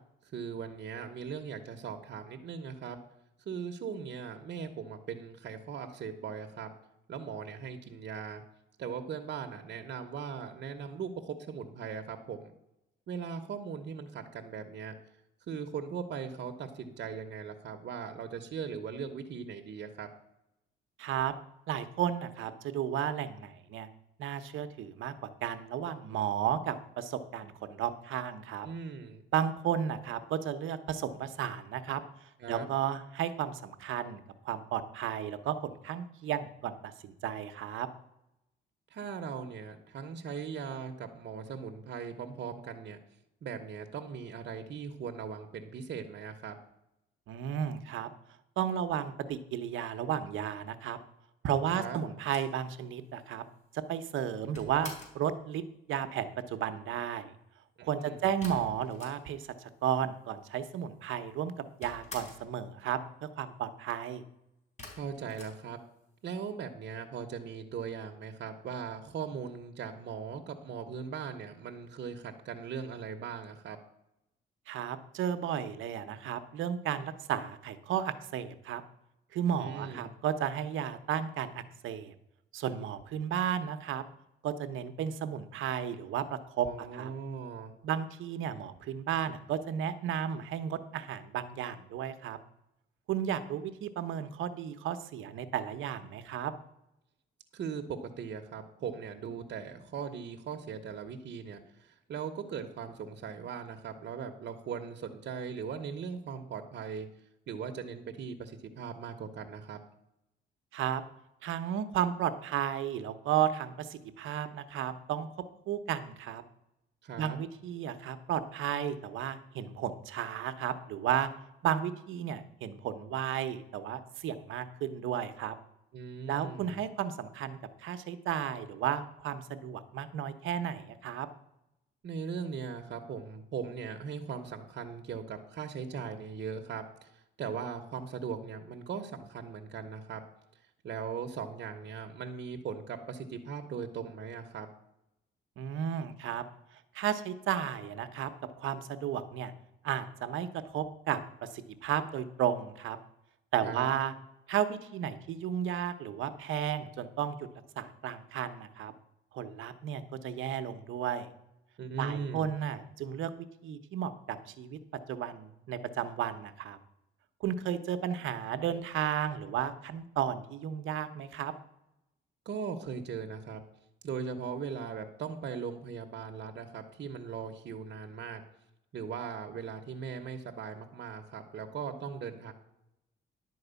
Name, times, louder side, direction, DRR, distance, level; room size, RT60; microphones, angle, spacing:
voice 1, 0.3-3.0 3.5-6.7 7.1-8.4 8.8-12.5 13.1-14.9 15.5-20.1 28.6-29.2 32.4-32.7 38.9-43.0 43.4-46.6 51.7-52.0 57.8-58.2 65.0-65.8 66.2-73.8 79.6-80.1 86.6-87.7 97.5-107.1 107.5-109.8 117.0-117.4 125.9-126.8 132.0-140.2 140.8-144.7 153.6-153.9 161.8-162.5 172.4-173.6 174.0-178.4 178.9-182.5, right 6 dB, 60° right, 4 dB, 1.1 m, -39 dB
voice 2, 21.0-21.3 21.7-23.9 24.2-28.7 29.3-32.0 32.5-37.9 47.3-48.1 48.6-51.0 51.4-53.4 53.7-55.6 55.9-57.3 57.8-61.5 61.8-64.2 74.7-78.8 79.3-82.1 82.5-84.0 84.4-87.1 87.8-92.4 93.1-96.5 110.7-111.0 111.4-115.3 115.7-116.4 117.2-121.3 121.6-125.5 126.3-131.3 145.6-146.4 146.9-148.3 148.6-149.5 149.8-153.0 153.5-154.1 154.5-157.5 157.8-158.9 159.3-161.3 162.0-163.3 163.6-164.8 165.1-166.8 167.4-171.5, right 9 dB, 80° right, 10 dB, 0.9 m, -33 dB
sound 1, 52.2-55.3 58.4-59.6 59.9-60.0 60.1-60.9 61.2-62.5 64.8-66.3, left 2 dB, 35° left, 4.0 m, -49 dB
11.0 x 4.7 x 8.1 m, 0.83 s
cardioid pair, 90°, 20 cm